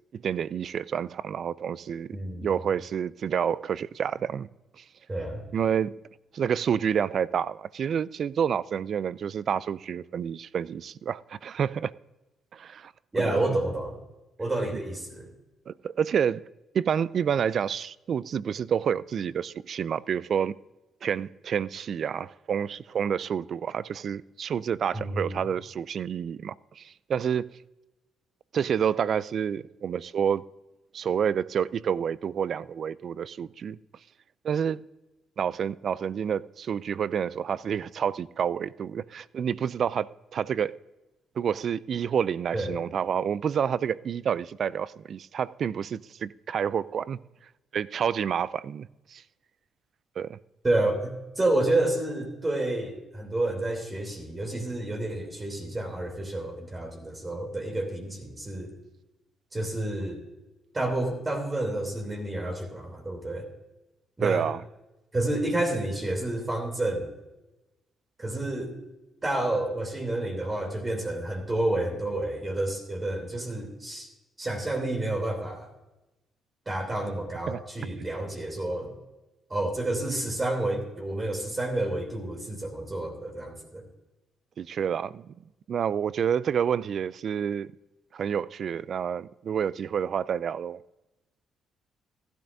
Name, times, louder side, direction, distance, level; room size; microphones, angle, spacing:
voice 1, 0.1-2.2 2.4-4.5 4.8-4.9 5.5-6.0 6.3-11.9 12.5-13.6 15.7-16.5 16.7-20.6 21.0-27.6 28.5-30.4 30.9-33.8 34.4-34.8 35.4-40.8 41.4-47.2 47.7-49.2 50.2-50.4 64.2-64.6 77.5-77.6 84.6-85.3 85.7-87.7 88.1-90.8, right 8 dB, 60° right, 0.3 m, -29 dB
voice 2, 2.1-2.5 5.1-5.4 13.1-14.0 14.4-15.3 24.9-25.5 42.5-42.7 50.6-58.7 59.5-60.2 60.7-63.5 64.2-64.5 65.1-67.1 68.2-68.7 69.2-74.1 74.4-75.7 76.7-78.9 79.5-83.8, right 1 dB, 25° right, 3.1 m, -29 dB
16.0 x 12.0 x 2.6 m
supercardioid pair, 65°, 0 cm